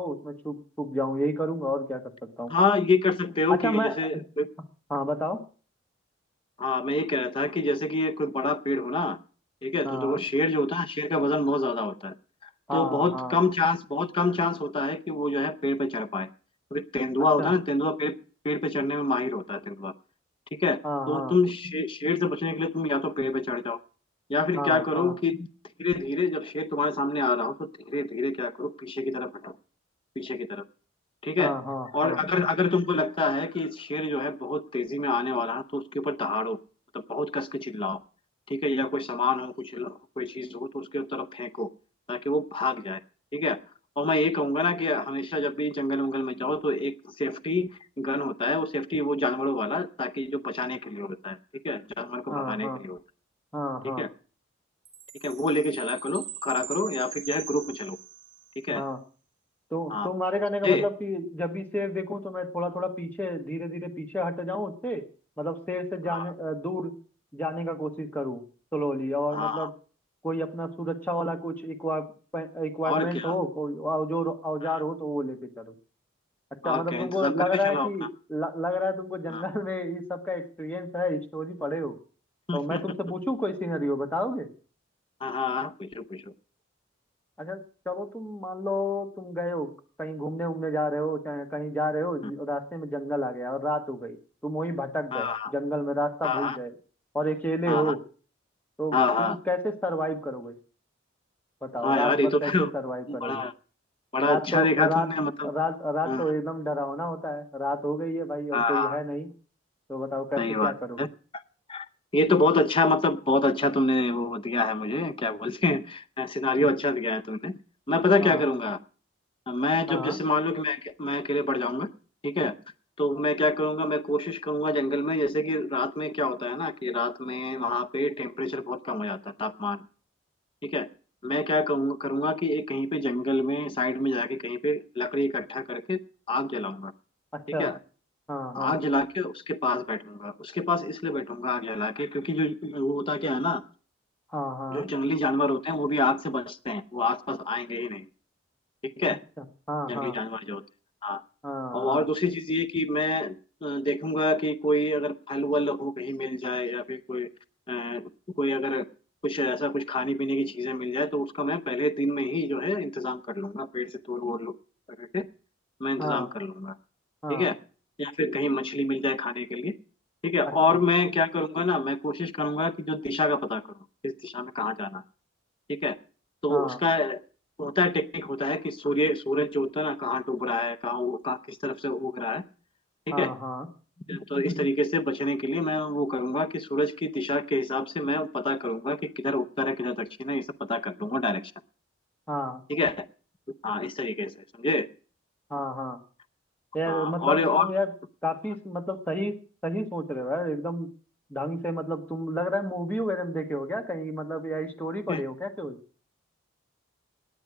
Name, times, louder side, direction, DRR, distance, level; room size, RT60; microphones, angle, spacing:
voice 1, 0.0-2.5 3.5-4.0 4.9-5.4 9.8-10.2 12.7-13.4 17.4-17.5 20.8-21.3 24.5-25.1 31.4-32.2 52.3-52.8 53.5-54.0 58.7-59.0 59.7-65.0 65.4-67.0 67.3-68.4 68.7-69.7 70.2-75.7 76.6-82.0 82.5-84.5 87.4-89.7 90.0-94.2 94.4-96.7 97.1-98.0 98.8-100.5 101.6-103.4 104.2-105.1 105.4-109.3 109.9-111.0 118.2-118.4 119.9-120.2 137.3-137.7 138.3-138.8 144.3-144.9 149.4-150.2 151.4-152.0 166.0-166.3 167.2-167.5 170.7-170.8 176.5-176.8 183.1-183.7 192.3-192.6 195.5-196.0 196.7-197.9 198.2-199.3 199.6-200.9 201.3-205.8, equal, 10° left, 5 dB, 1.4 m, -30 dB
voice 2, 2.5-4.5 6.6-9.2 9.6-12.1 12.4-16.3 16.7-18.1 18.4-19.9 20.6-20.8 21.1-23.8 24.3-25.5 25.8-29.6 30.2-30.6 31.2-31.5 31.9-36.6 36.9-38.0 38.5-41.7 42.1-43.0 43.3-43.6 44.0-47.7 48.0-51.4 51.6-53.0 53.8-54.1 55.2-58.0 58.6-58.8 59.9-60.1 60.6-60.8 66.1-66.3 69.3-69.7 72.8-73.3 74.6-74.8 76.6-77.9 79.3-79.4 82.5-82.8 85.2-86.2 95.1-95.5 96.2-96.6 97.7-97.9 98.9-99.4 101.8-102.7 103.1-103.5 104.1-105.5 106.1-106.2 108.5-109.0 110.4-111.1 111.7-111.9 112.1-117.6 117.9-118.8 119.5-121.9 122.2-122.5 123.0-129.8 130.6-130.9 131.2-136.0 136.3-136.9 137.6-137.8 138.5-143.6 144.7-148.0 148.8-149.2 149.9-150.6 151.0-151.2 151.7-153.4 153.6-157.3 157.7-158.1 158.4-158.9 159.2-164.5 165.0-165.3 165.8-166.7 167.3-167.6 168.0-169.8 170.2-173.6 174.0-175.0 175.7-176.0 176.4-177.2 177.6-182.4 183.1-183.3 184.1-191.4 192.7-193.1 193.6-194.3 194.6-194.9 196.9-197.7 205.1-205.2, left 2 dB, 25° left, 11 dB, 0.6 m, -27 dB
Chime, 54.9-58.6, right 11 dB, 65° right, 2.8 m, -41 dB
18.0 x 9.2 x 4.7 m, 0.39 s
head